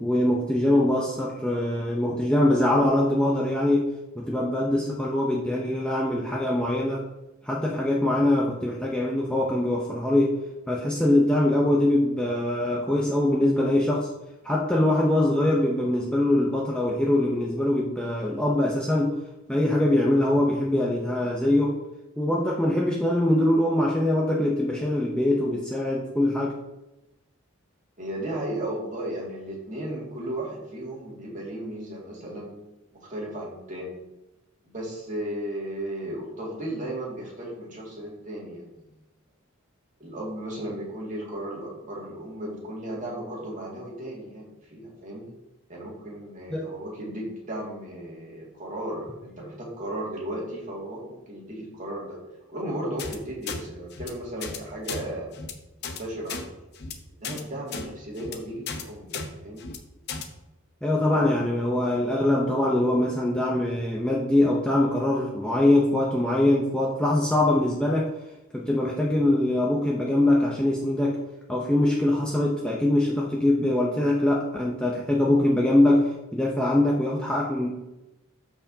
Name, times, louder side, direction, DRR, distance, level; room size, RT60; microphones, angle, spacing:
voice 1, 0.0-7.0 7.4-10.4 10.7-14.1 14.4-19.2 19.5-21.8 22.2-26.6 46.5-46.7 60.8-68.1 68.5-71.2 71.5-77.7, left 1 dB, 5° left, -3 dB, 0.6 m, -23 dB
voice 2, 28.0-32.6 32.9-34.0 34.7-38.8 40.0-45.3 45.7-52.2 52.5-55.3 55.8-56.4 57.1-59.7, right 1 dB, 35° right, -4 dB, 2.1 m, -35 dB
sound 1, 53.0-53.2 53.5-53.6 53.9-54.1 54.4-54.6 54.8-55.0 55.3-55.5 55.8-56.0 56.3-56.4 56.7-56.9 57.2-57.4 57.7-57.8 58.2-58.4 58.7-58.8 59.1-59.3 59.6-59.8 60.1-60.2, left 5 dB, 50° left, 0.7 m, -34 dB
13.0 x 4.5 x 2.7 m, 0.97 s
head